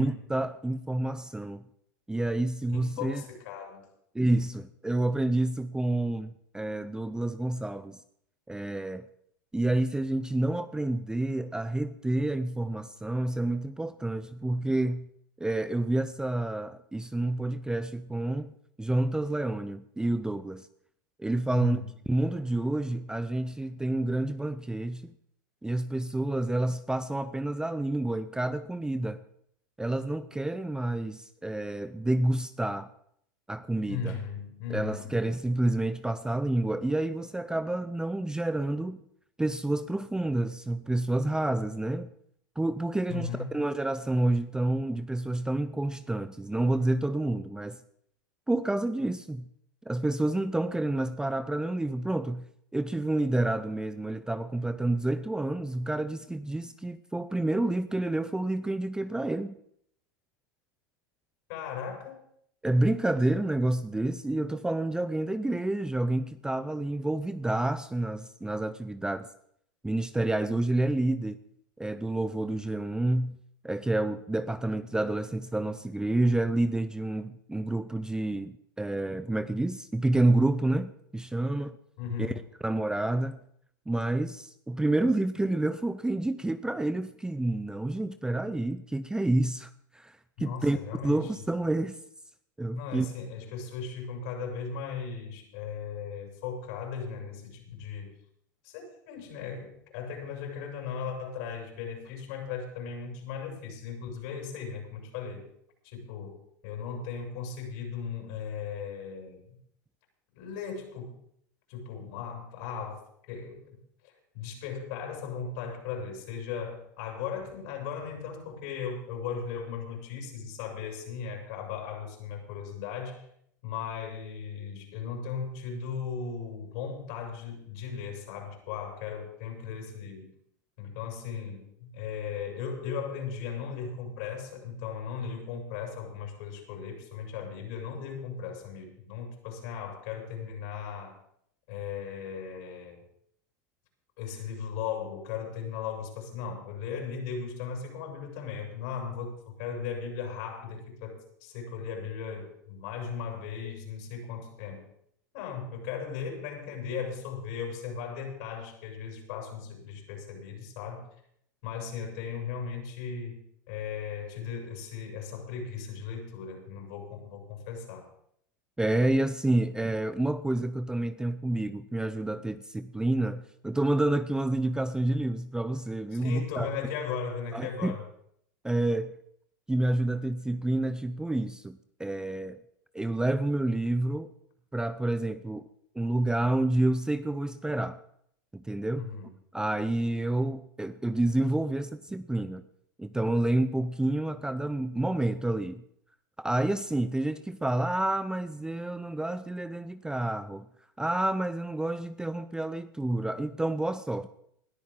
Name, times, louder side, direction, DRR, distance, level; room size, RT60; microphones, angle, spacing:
voice 1, 0.0-1.6 2.1-3.2 4.1-8.0 8.5-9.0 9.5-15.1 15.4-18.5 18.8-20.7 21.2-21.8 22.1-25.1 25.6-29.2 29.8-32.9 33.5-34.2 34.7-39.0 39.4-42.1 42.6-47.8 48.5-49.4 49.9-52.4 52.7-59.6 62.6-69.3 69.8-71.4 71.8-73.4 73.6-81.8 82.2-82.3 82.6-83.4 83.9-90.8 91.0-92.0 92.6-93.1 168.8-176.7 177.5-177.9 178.6-179.1 179.7-182.6 182.9-184.3 184.7-185.7 185.9-188.0 188.5-189.1 189.5-192.6 193.0-195.8 196.4-200.6 201.0-204.3, right 2 dB, 5° right, 13 dB, 0.7 m, -29 dB
voice 2, 2.7-3.9 21.5-21.9 33.9-35.1 43.1-43.5 61.5-62.2 82.0-82.4 90.4-91.3 92.8-98.1 98.6-105.4 105.8-106.4 106.6-109.5 110.4-111.1 111.7-113.8 114.0-123.2 123.6-130.3 130.8-141.1 141.7-143.0 144.2-154.9 155.3-161.1 161.6-163.4 163.7-168.1 176.1-178.1 189.0-189.3, left 6 dB, 60° left, 2 dB, 7.2 m, -37 dB
20.5 x 13.5 x 3.8 m, 0.70 s
hypercardioid pair, 90°, 11 cm